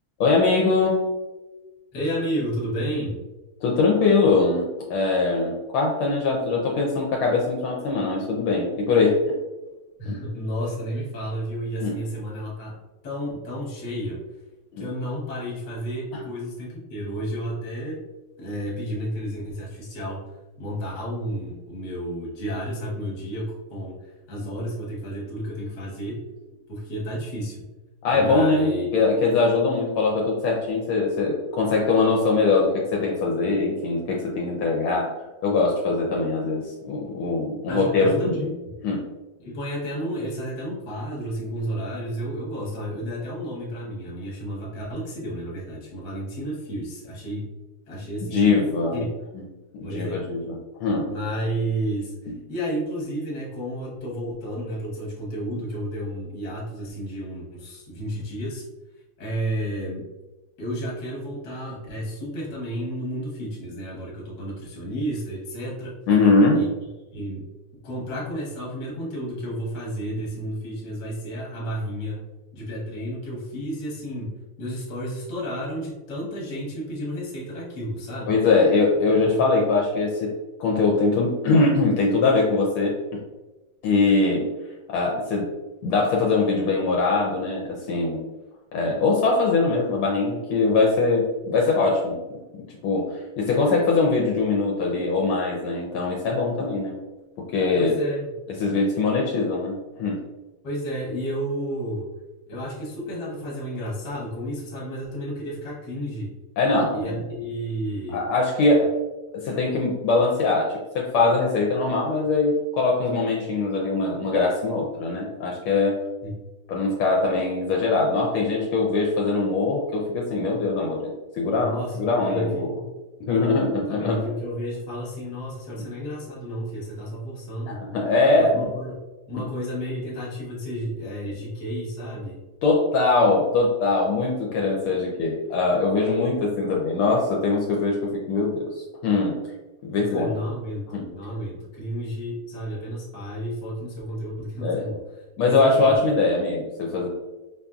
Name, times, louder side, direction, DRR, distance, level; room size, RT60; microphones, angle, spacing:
voice 1, 0.2-1.1 3.6-9.2 10.1-10.2 11.8-12.0 14.8-14.9 28.0-35.1 35.4-38.5 38.8-39.0 48.2-49.0 49.3-49.4 49.7-51.1 52.3-52.4 66.1-66.6 78.3-80.3 80.6-83.2 83.8-84.5 84.9-85.5 85.8-88.2 88.7-92.4 92.8-96.9 97.5-97.9 98.6-100.2 106.6-107.0 108.1-108.9 109.3-116.0 116.7-122.7 123.2-124.2 127.7-128.6 132.6-139.4 139.8-140.4 140.9-141.0 144.6-144.8 145.4-147.1, left 3 dB, 75° left, -2 dB, 1.5 m, -22 dB
voice 2, 1.9-3.2 10.0-14.2 14.8-18.0 18.4-20.2 20.6-24.0 24.3-26.2 26.7-27.6 28.1-28.9 37.7-38.6 39.4-47.5 47.9-48.6 48.9-49.1 49.8-50.2 51.0-58.6 59.2-60.1 60.6-66.0 66.5-66.7 67.1-67.4 67.8-72.2 72.5-78.4 79.2-79.5 97.8-98.3 100.6-102.1 102.5-106.3 106.9-108.3 116.2-116.3 121.5-122.8 123.7-127.8 128.4-129.0 129.3-132.4 140.1-145.0 145.4-145.9, equal, 55° left, -4 dB, 1.5 m, -31 dB
5.3 x 2.6 x 2.3 m, 1.1 s
omnidirectional pair, 2.4 m